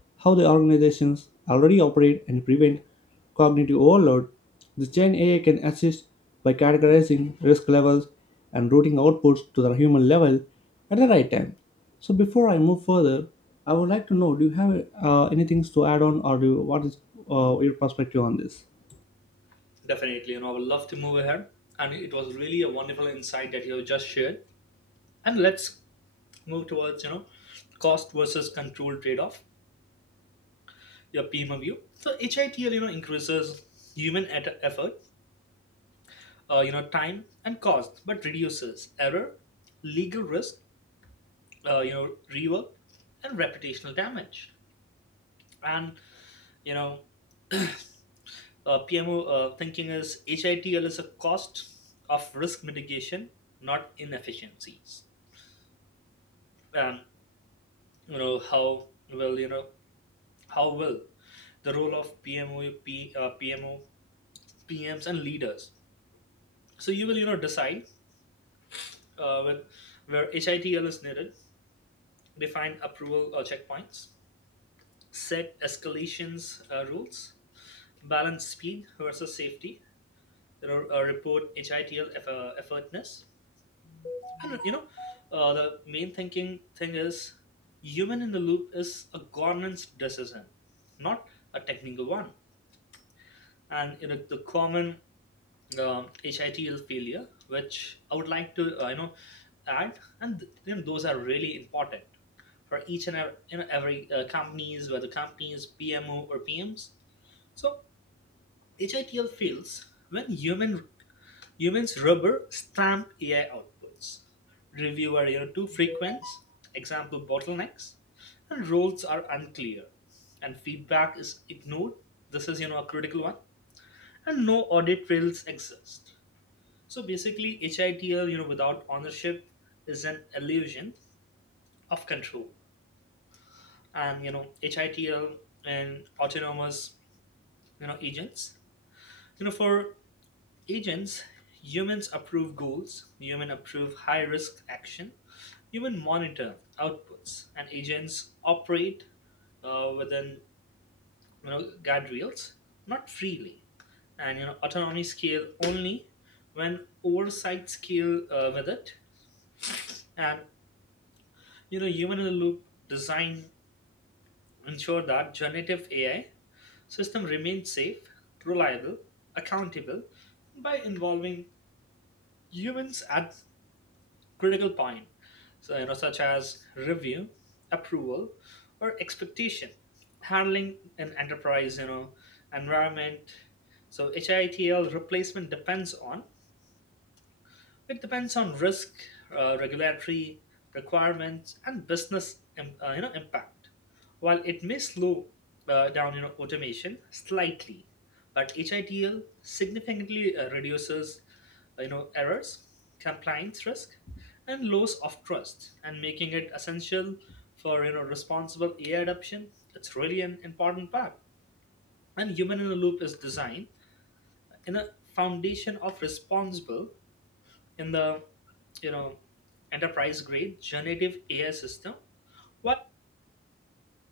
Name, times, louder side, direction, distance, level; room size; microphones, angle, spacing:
voice 1, 0.2-2.8 3.4-4.3 4.8-6.0 6.4-8.0 8.5-10.4 10.9-11.5 12.1-13.3 13.7-16.9 17.3-18.5, left 3 dB, 30° left, 0.4 m, -20 dB
voice 2, 19.8-21.5 21.8-24.4 25.2-25.7 26.5-29.4 30.8-35.0 36.1-39.4 39.8-40.6 41.6-42.7 43.2-44.5 45.6-47.0 47.5-47.9 48.3-51.8 52.1-53.3 53.6-55.0 55.4-55.5 56.7-57.0 58.1-59.7 60.5-63.8 64.7-65.7 66.8-67.9 68.7-71.3 72.4-74.1 75.1-77.3 77.6-79.8 80.6-83.2 83.9-87.3 87.8-90.5 91.0-91.2 91.5-92.3 93.7-95.0 95.7-102.0 102.7-106.9 107.6-107.8 108.8-109.8 110.1-110.8 111.3-114.2 114.7-116.4 116.7-117.9 118.2-119.9 120.4-122.0 122.3-123.4 123.9-126.0 126.9-129.4 129.9-130.9 131.9-132.5 133.5-133.6 133.9-136.9 137.8-138.5 139.0-139.9 140.7-141.3 141.6-149.0 149.6-150.4 151.4-152.5 152.9-153.5 154.2-156.0 156.6-159.0 159.6-160.4 161.5-162.6 162.9-163.5 164.6-166.3 166.6-168.0 168.4-169.0 169.3-170.1 170.5-171.4 172.5-173.4 174.4-177.3 177.7-179.7 180.2-182.1 182.5-183.4 183.9-186.2 187.9-190.3 190.7-193.5 194.2-195.3 195.7-197.8 198.4-201.2 201.8-202.6 203.0-203.9 204.2-207.2 207.6-209.5 209.8-211.1 212.2-213.7 214.7-214.9 215.2-216.9 217.8-218.3 218.8-219.2 219.7-222.0 222.3-222.7, left 1 dB, 75° left, 1.9 m, -30 dB
8.4 x 4.1 x 6.2 m
head